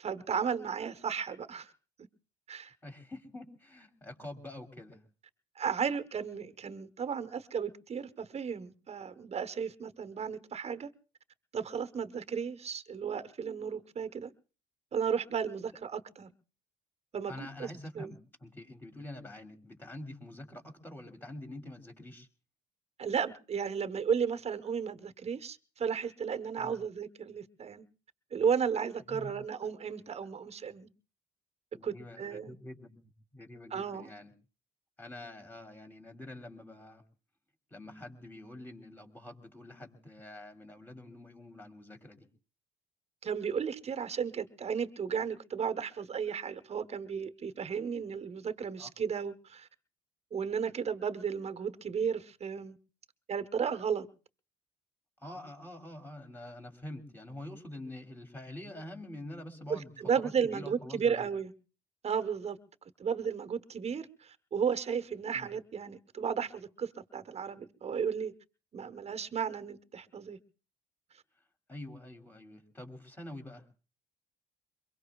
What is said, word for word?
فاتعامل معايا صح بقى. عقاب بقى وكده. عار كان كان طبعًا أذكى بكتير ففِهِم، فبقى شايف مثلًا باعند في حاجة، طَب خلاص ما تذاكريش، اللي هو اقفلي النور وكفاية كده، فأنا أروح بقى للمذاكرة أكتر، فما أنا أنا كنتش عايز أفهم، أنتِ أنتِ بتقولي أنا باعاند، بتعاندي في مذاكرة أكتر والّا بتعاندي إن أنتِ ما تذاكريش؟ لأ، ب يعني لمّا يقول لي مثلًا قومي ما تذاكريش، فأنا أحس لأ، إن أنا عاوزة إمم. أذاكر لسه يعني، اللي هو أنا اللي عايزة أقرر أنا أقوم إمتى أو ما أقومش إمتى، كنت غريبة غريبة جدًا، غريبة جدًا آه، يعني. أنا آه، يعني نادرًا لمّا ب لمّا حد بيقول لي إن الأبهات بتقول لحد من أولادهم إن هم يقوموا من على المذاكرة دي. كان بيقول لي كتير عشان كانت عيني بتوجعني، كنت باقعد أحفظ أي حاجة، فهو كان بي بيفهّمني إن المذاكرة مش آه. كده، و وإن أنا كده بابذل مجهود كبير في يعني بطريقة غلط. آه، آه، آه، آه، أنا أنا فهمت، يعني هو يقصد إن الفاعلية أهم من إن أنا بس باقعد كنت فترات بابذل كبيرة مجهود وخلاص كبير باذاكر. أوي، آه بالضبط، كنت بابذل مجهود كبير، وهو شايف إنها إمم. حاجات يعني كنت باقعد أحفظ القصة بتاعة العربي دي، فهو يقول لي: "ما ما لهاش معنى إن أنتِ تحفظيها." أيوه، أيوه، أيوه. طب وفي ثانوي بقى؟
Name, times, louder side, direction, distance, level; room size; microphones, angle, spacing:
voice 1, 0.0-1.7 2.5-2.7 5.6-10.9 11.5-14.3 14.9-16.3 17.1-17.3 17.6-18.2 23.0-27.8 28.3-30.9 31.8-32.6 33.7-34.1 43.2-49.7 50.3-52.8 53.3-54.1 59.7-61.5 62.0-62.6 63.0-68.3 68.7-70.4, right 7 dB, 40° right, 1.2 m, -34 dB
voice 2, 2.8-5.0 17.3-22.3 26.6-26.8 29.1-29.3 31.7-34.3 35.0-37.0 37.7-42.3 48.8-48.9 55.2-60.0 60.2-61.3 65.3-65.5 71.7-73.6, left 1 dB, 10° left, 3.2 m, -46 dB
24.0 x 22.5 x 2.4 m
cardioid pair, 85°, 17 cm